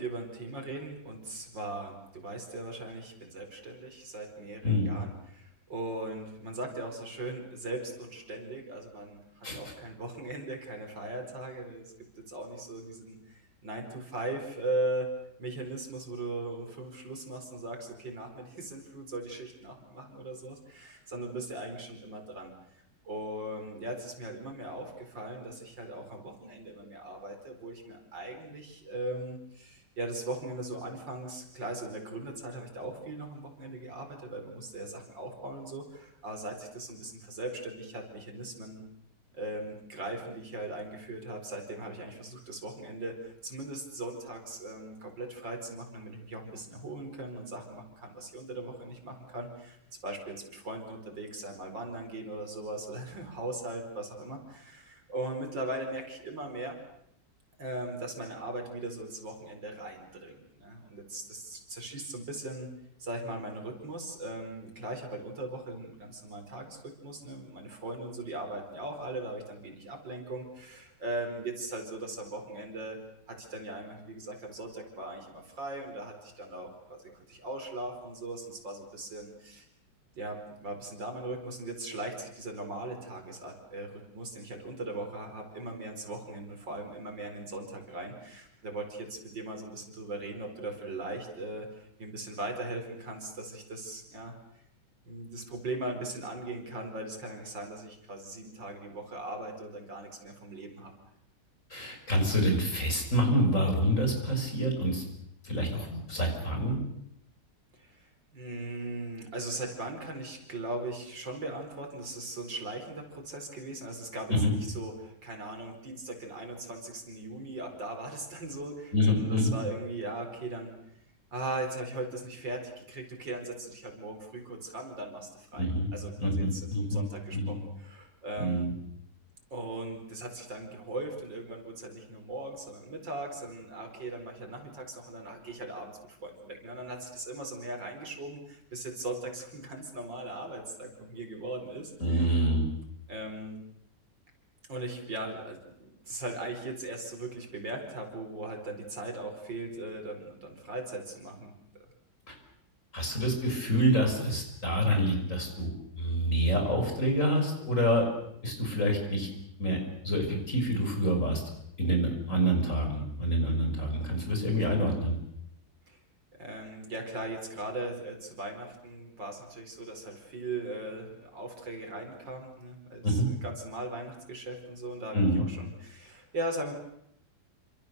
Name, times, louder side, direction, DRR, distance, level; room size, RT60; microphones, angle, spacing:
voice 1, 0.0-15.1 15.4-22.5 23.1-38.8 39.3-49.8 50.0-56.8 57.6-62.7 63.0-73.0 73.3-79.7 80.2-94.3 95.0-100.9 107.7-120.8 121.3-128.6 129.5-142.3 143.1-143.6 144.7-151.5 165.9-166.0 166.3-176.7, right 2 dB, 80° right, 4 dB, 5.4 m, -39 dB
voice 2, 4.6-5.0 9.4-9.6 101.7-105.0 105.4-106.8 114.3-114.5 118.9-119.5 125.6-125.9 126.2-127.0 127.3-127.5 128.4-128.7 142.0-142.7 152.3-152.4 152.9-158.1 158.4-159.3 159.6-159.8 160.0-161.4 161.8-165.2 173.0-173.3 175.1-175.4, equal, 40° left, 3 dB, 6.6 m, -27 dB
28.0 x 26.5 x 6.9 m, 0.75 s
omnidirectional pair, 2.0 m